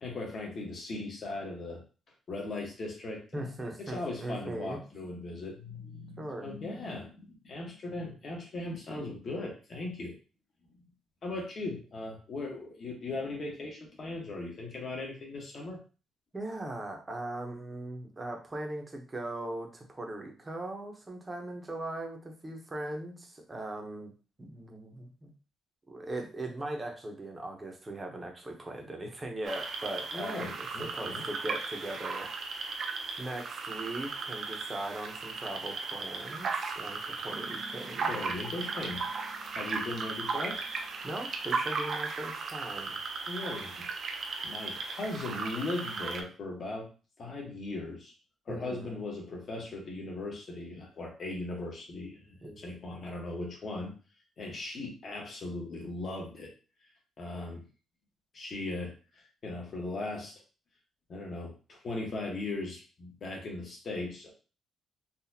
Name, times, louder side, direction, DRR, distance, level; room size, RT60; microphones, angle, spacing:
voice 1, 0.0-1.8 2.3-3.5 3.8-10.2 11.2-15.8 30.1-31.2 38.1-39.1 39.5-40.6 43.3-43.9 44.4-46.9 47.2-48.1 48.5-53.9 54.4-56.5 57.2-57.7 58.3-60.3 61.1-64.3, left 2 dB, 40° left, 0 dB, 1.1 m, -38 dB
voice 2, 3.3-4.8 6.2-6.5 16.3-24.1 24.4-25.3 25.9-30.7 30.9-32.3 33.2-36.5 36.7-38.2 41.0-43.0 48.5-49.0 52.4-52.7, right 1 dB, 15° right, 2 dB, 0.8 m, -39 dB
sound 1, 29.4-46.2, right 4 dB, 50° right, 0.6 m, -36 dB
sound 2, 37.3-42.2, equal, 70° right, 1.0 m, -54 dB
4.0 x 2.4 x 2.7 m, 0.35 s
cardioid pair, 145°, 0 cm